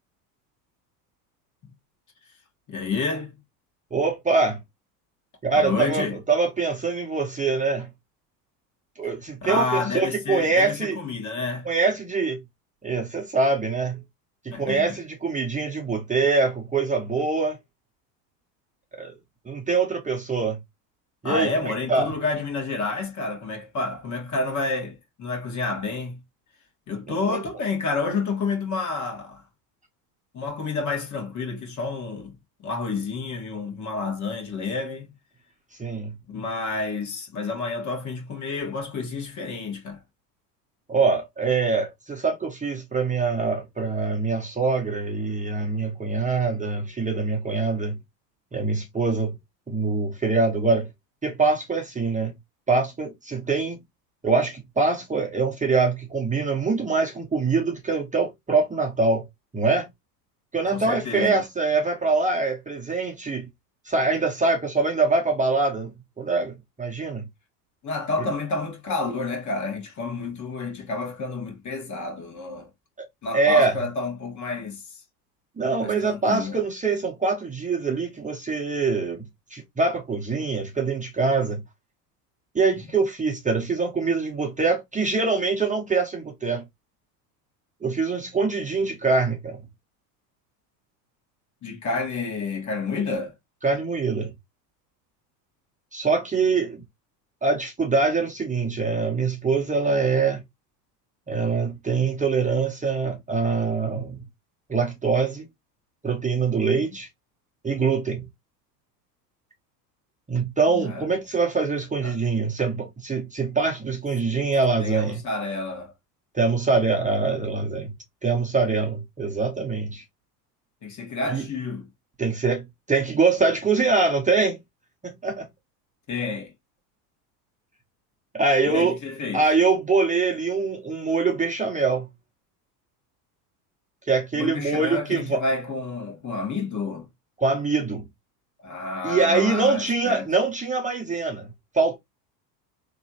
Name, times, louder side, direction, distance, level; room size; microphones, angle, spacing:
voice 1, 2.7-3.4 5.5-6.2 9.4-11.7 14.5-15.0 21.2-26.2 26.9-29.4 30.3-32.4 32.6-35.2 36.3-40.0 60.7-61.4 67.8-72.7 73.2-74.9 75.8-76.6 82.7-82.8 91.6-93.3 106.7-106.9 110.7-111.1 112.0-112.2 114.8-115.9 120.8-121.9 126.1-126.5 128.6-129.4 134.3-137.1 138.6-140.3, left 3 dB, 35° left, 1.7 m, -29 dB
voice 2, 3.9-4.6 5.4-7.9 9.0-11.0 11.6-12.4 12.8-14.0 14.4-17.6 19.0-19.1 19.5-20.6 21.2-22.1 27.1-27.4 35.8-36.1 40.9-48.0 48.5-49.3 49.7-50.9 51.2-52.3 52.7-53.8 54.2-59.3 59.5-59.9 60.5-63.5 63.9-67.2 73.0-73.1 73.3-73.8 75.6-81.6 82.5-86.6 87.8-89.6 93.6-94.3 95.9-96.8 97.4-100.4 101.3-104.2 104.7-105.5 106.0-107.1 107.6-108.2 110.3-115.2 116.3-117.9 118.2-120.0 121.3-121.4 122.2-124.6 125.0-125.5 128.3-129.0 129.3-132.1 134.1-135.4 137.4-138.0 139.0-142.0, right 4 dB, 15° right, 1.1 m, -24 dB
3.5 x 3.3 x 2.9 m
hypercardioid pair, 90°, 50 cm